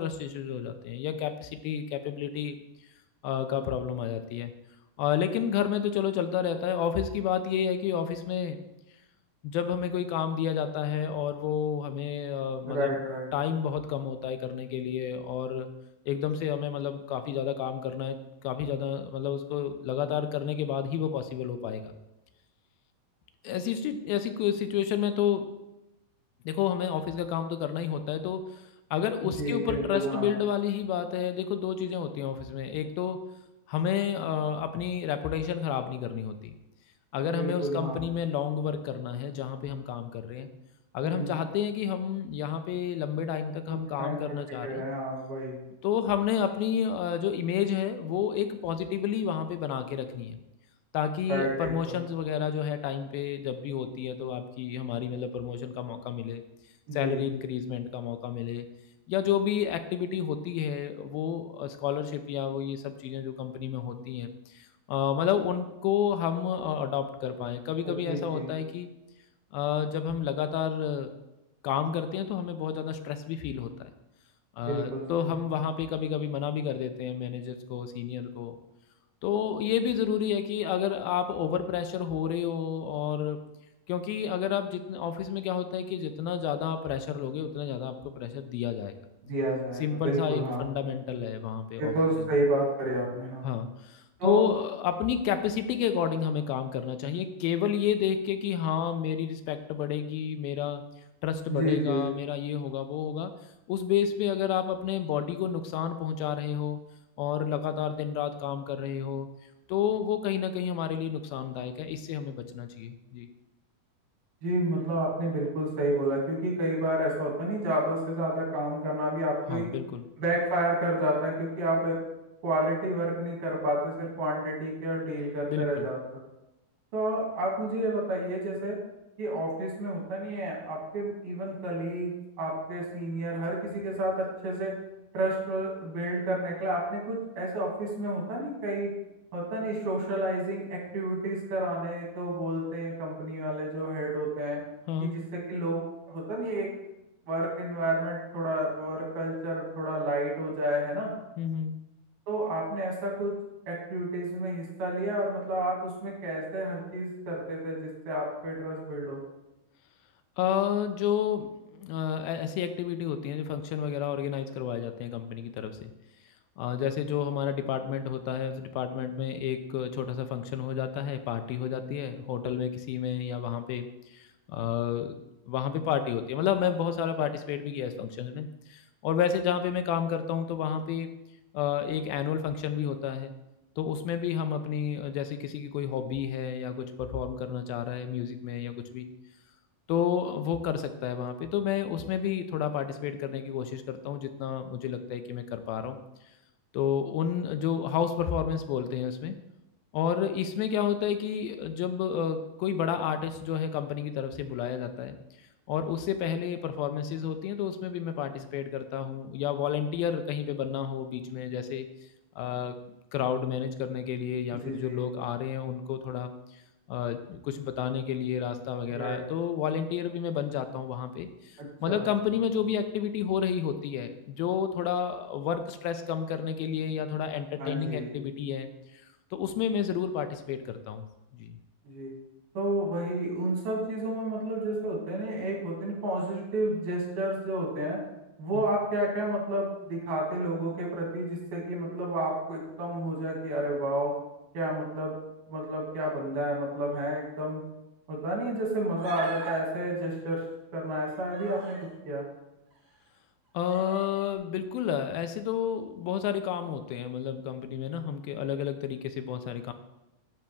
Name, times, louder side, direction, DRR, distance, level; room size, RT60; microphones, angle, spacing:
voice 1, 0.0-2.6 3.2-4.5 5.0-8.6 9.4-12.9 13.3-15.7 16.1-18.2 18.4-21.9 23.4-25.5 26.5-28.6 28.9-33.2 33.7-36.5 37.1-40.5 40.9-44.8 45.8-50.4 50.9-56.4 56.9-58.7 59.1-68.9 69.5-71.1 71.6-73.7 74.6-78.6 79.2-83.4 83.9-88.9 89.8-91.9 93.4-100.8 101.2-103.3 103.7-106.8 107.2-109.3 109.7-113.3 119.5-120.0 125.5-125.9 144.9-145.2 151.4-151.8 160.4-165.9 166.6-173.9 174.1-175.2 175.5-181.1 181.5-183.3 183.8-189.1 189.9-196.0 196.7-199.4 199.9-205.2 205.7-211.9 212.4-212.8 213.1-216.3 216.9-228.7 229.3-231.1 231.3-231.6 238.5-238.6 253.5-259.7, left 9 dB, 80° left, 9 dB, 2.5 m, -30 dB
voice 2, 12.7-13.3 29.2-30.3 37.3-38.0 41.0-41.4 43.7-44.2 44.5-45.6 51.3-52.0 56.9-57.2 67.8-68.5 74.6-75.1 89.2-90.6 91.8-93.5 94.2-94.5 101.5-102.0 114.4-119.7 120.2-122.0 122.4-126.0 126.9-128.8 129.2-134.7 135.1-138.9 139.3-144.6 145.0-145.8 146.1-146.7 147.3-151.1 152.3-153.3 153.7-159.2 214.5-215.0 218.9-219.2 221.6-222.1 227.6-228.1 231.9-232.1 232.6-238.0 238.4-244.1 244.5-245.1 245.5-247.6 248.1-250.4 250.7-251.8 252.1-252.2, right 1 dB, 75° right, -2 dB, 4.2 m, -30 dB
Human voice, 249.0-249.6 250.8-251.9 252.7-252.8 253.7-254.4, right 6 dB, 60° right, 1.6 m, -42 dB
10.5 x 3.5 x 6.9 m, 0.93 s
omnidirectional pair, 4.3 m